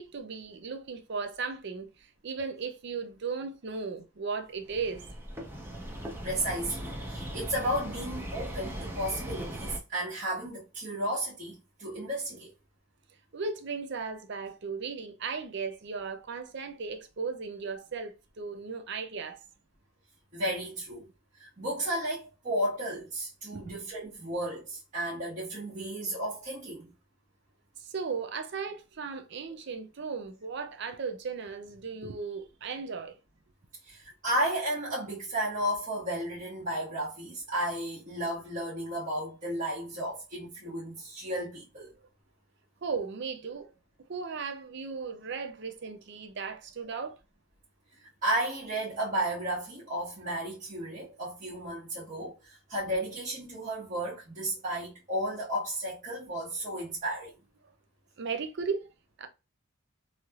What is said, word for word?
to be looking for something even if you don't know what it is. Precisely. It's about being open to possibilities and having the curiosity to investigate. Which brings us back to reading. I guess you are constantly exposing yourself to new ideas. Very true. Books are like portals to different worlds and uh, different ways of thinking. So, aside from ancient Rome, what other genres do you enjoy? I am a big fan of uh, well written biographies. I love learning about the lives of influential people. Oh, me too. Who have you read recently that stood out? I read a biography of Marie Curie a few months ago. Her dedication to her work, despite all the obstacle, was so inspiring. Marie Curie?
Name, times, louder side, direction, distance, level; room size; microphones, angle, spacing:
voice 1, 0.0-5.0 13.3-19.4 23.5-23.6 27.8-33.2 40.7-40.8 42.8-43.7 44.1-47.2 58.2-58.9 59.2-59.3, right 5 dB, 55° right, 0.5 m, -36 dB
sound 1, 4.6-9.8, equal, 10° right, 0.6 m, -39 dB
voice 2, 6.2-12.5 20.3-21.1 21.4-26.9 33.9-41.9 48.2-57.3, right 1 dB, 40° right, 1.3 m, -33 dB
3.1 x 2.8 x 2.4 m
head